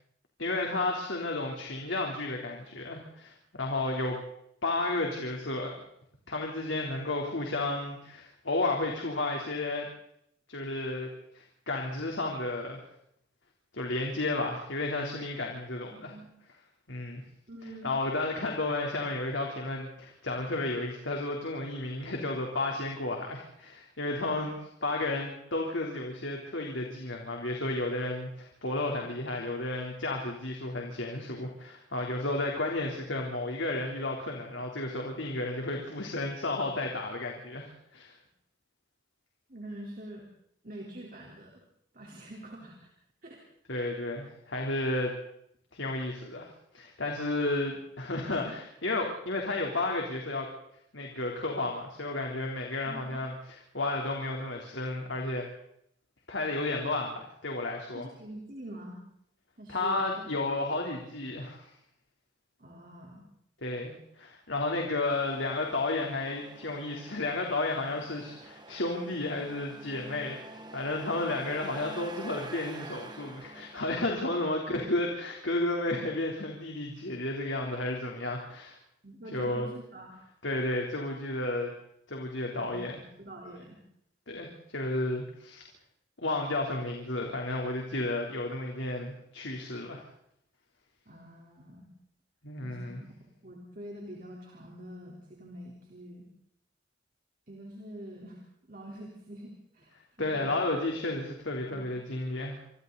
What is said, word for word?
因为它是那种群像剧的感觉，然后有八个角色，他们之间能够互相偶尔会触发一些就是感知上的就连接吧，有点像心灵感应这种的，嗯。然后我当时看动漫下面有一条评论讲的特别有意思，他说中文译名应该叫做八仙过海，因为他们八个人都各自有一些特异的技能嘛，比如说有的人搏斗很厉害，有的人驾驶技术很娴熟，啊，有时候在关键时刻某一个人遇到困难，然后这个时候另一个人就会附身上号代打的感觉。感觉是美剧版的八仙过海。对对，还是挺有意思的。但是呵呵因为因为他有八个角色要那个刻画嘛，所以我感觉每个人好像挖的都没有那么深，而且拍的有点乱吧，对我来说。一季吗？他有好几季。啊。对，然后那个两个导演还挺有意思，两个导演好像是兄弟还是姐妹，反正他们两个人好像都做了变性手术。好像从什么哥哥哥哥妹妹变成弟弟姐姐这个样子，还是怎么样？就对对，这部剧的这部剧的导演，导演对，就是忘了叫什么名字，反正我就记得有这么一件趣事吧。啊，嗯，我追的比较长的几个美剧，一个是《老友记》。对，《老友记》确实是特别特别的经典。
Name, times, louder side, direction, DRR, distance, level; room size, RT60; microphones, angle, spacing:
voice 1, 0.4-4.2 4.6-5.7 6.3-9.9 10.5-11.1 11.3-12.8 13.7-16.1 16.9-17.2 17.8-24.5 24.8-38.1 43.7-45.1 45.7-50.5 50.9-55.5 56.3-58.1 59.7-61.7 63.6-78.8 79.3-79.7 80.4-81.7 82.1-83.0 84.3-85.6 86.2-90.1 92.4-93.0 100.2-102.6, left 2 dB, 90° left, 0 dB, 3.5 m, -32 dB
voice 2, 15.9-16.3 17.5-17.9 39.5-40.3 40.6-41.6 41.9-42.8 43.2-43.4 52.9-53.2 56.9-57.0 57.9-59.0 59.6-60.2 62.6-63.3 79.0-80.2 82.5-82.8 83.2-83.8 91.1-91.9 92.6-92.9 93.4-96.3 97.5-98.4 98.7-100.6 101.7-101.9, right 1 dB, 50° right, -2 dB, 3.9 m, -45 dB
Truck, 65.1-74.0, right 2 dB, 25° right, 1.7 m, -47 dB
27.5 x 26.0 x 4.1 m, 0.73 s
head